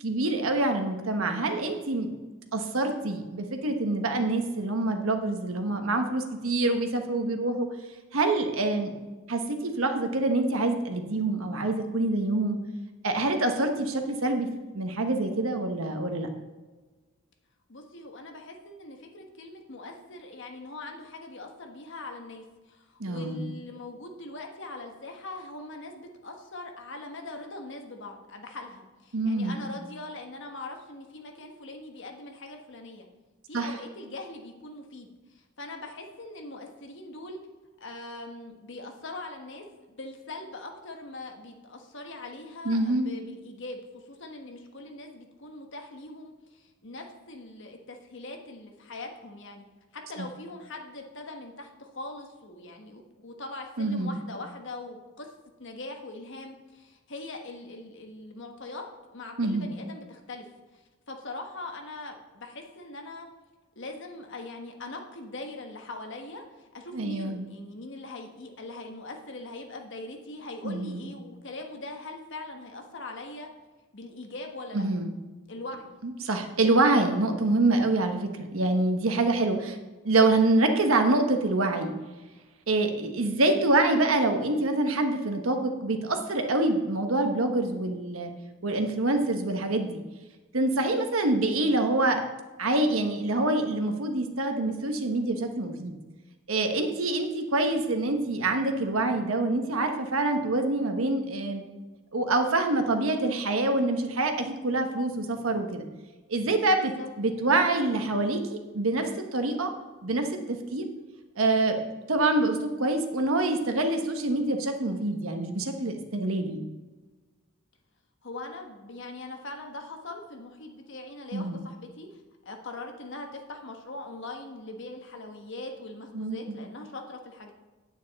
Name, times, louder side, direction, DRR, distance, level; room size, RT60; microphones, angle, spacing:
voice 1, 0.0-2.1 2.5-7.7 8.1-8.9 9.3-12.6 13.0-16.3 23.0-23.4 29.1-29.7 33.5-33.7 42.6-43.1 53.8-54.2 59.4-59.7 66.9-67.4 70.6-71.0 74.7-75.1 76.0-79.8 80.0-81.9 82.7-88.3 88.6-90.0 90.5-92.2 92.6-96.0 96.5-101.6 102.1-105.8 106.3-109.7 110.0-110.8 111.4-111.8 112.1-116.6 121.3-121.6 126.1-126.4, right 2 dB, 75° right, 5 dB, 1.2 m, -26 dB
voice 2, 17.7-33.1 33.5-37.4 37.8-49.6 49.9-55.3 55.6-60.5 61.1-63.3 63.8-73.5 73.9-74.8 75.5-75.9 90.8-91.1 106.8-107.1 110.7-110.8 118.2-127.5, left 2 dB, 60° left, 3 dB, 1.3 m, -41 dB
9.4 x 9.0 x 4.1 m, 1.2 s
head